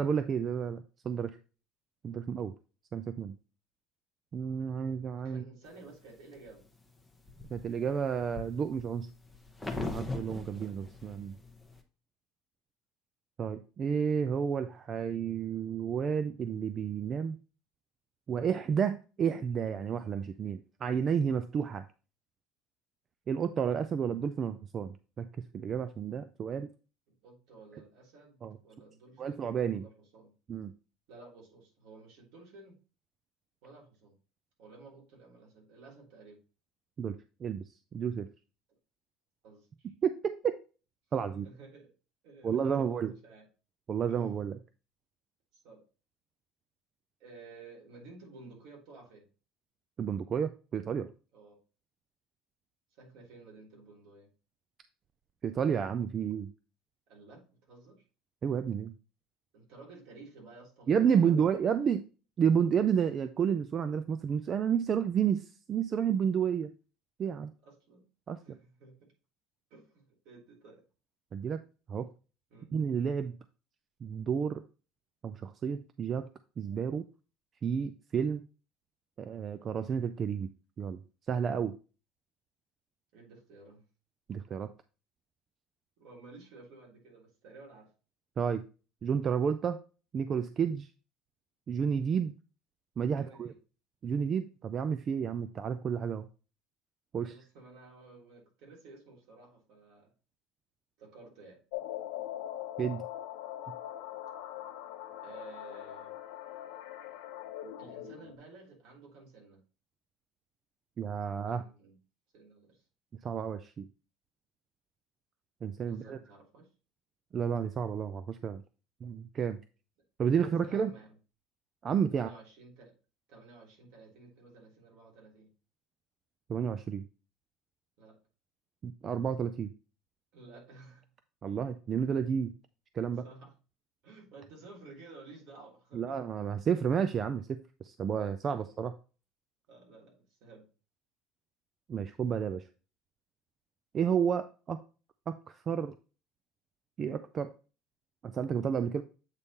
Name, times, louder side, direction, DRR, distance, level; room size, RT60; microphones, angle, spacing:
voice 1, 0.0-1.4 2.0-2.5 2.9-3.3 4.3-5.4 7.5-9.1 9.8-11.3 13.4-17.4 18.3-21.8 23.3-25.3 25.5-26.7 28.4-28.6 29.2-29.8 30.5-30.7 37.0-37.2 37.4-37.6 37.9-38.3 40.0-40.6 41.1-41.5 42.4-43.1 43.9-44.6 50.0-51.1 55.4-56.5 58.4-58.9 60.9-62.0 62.4-66.7 67.2-67.5 68.3-68.6 71.3-71.6 71.9-72.1 72.7-73.4 74.0-74.6 75.2-76.3 76.6-77.0 77.6-78.4 79.2-81.0 81.3-81.8 84.3-84.7 88.4-88.6 89.0-89.8 90.1-90.9 91.7-92.3 93.0-93.5 94.0-96.3 97.1-97.3 102.8-103.0 111.0-111.6 113.2-113.9 115.6-116.2 117.3-118.6 119.0-119.6 120.2-120.9 121.8-122.3 126.5-127.0 128.8-129.7 131.4-132.5 132.9-133.2 135.9-138.9 141.9-142.6 143.9-144.8 145.3-145.9 147.0-147.5 148.2-149.0, right 7 dB, 30° right, 11 dB, 0.4 m, -31 dB
voice 2, 5.2-6.6 23.9-24.0 27.1-30.3 31.1-32.8 33.6-34.1 34.6-36.4 39.4-39.9 41.3-41.9 42.2-43.5 44.1-44.3 45.5-45.8 47.2-49.3 51.3-51.6 52.9-54.3 57.1-58.0 59.5-61.9 67.6-68.1 68.4-69.0 69.7-70.8 72.5-72.8 83.1-83.8 86.0-87.9 93.1-93.5 97.2-100.1 101.0-101.6 105.2-106.1 107.8-109.6 111.2-112.0 112.3-112.8 115.9-116.7 120.4-121.1 122.1-122.9 123.3-125.5 128.0-128.1 130.3-131.1 133.2-133.5 134.0-136.2 138.5-138.6 139.7-140.7, right 3 dB, 60° right, -1 dB, 3.3 m, -53 dB
sound 1, 5.8-6.5 7.0-11.8, left 2 dB, ahead, 0.9 m, -41 dB
sound 2, 101.7-108.3, left 12 dB, 85° left, 0.8 m, -42 dB
8.1 x 3.6 x 4.2 m, 0.34 s
cardioid pair, 160°, 0 cm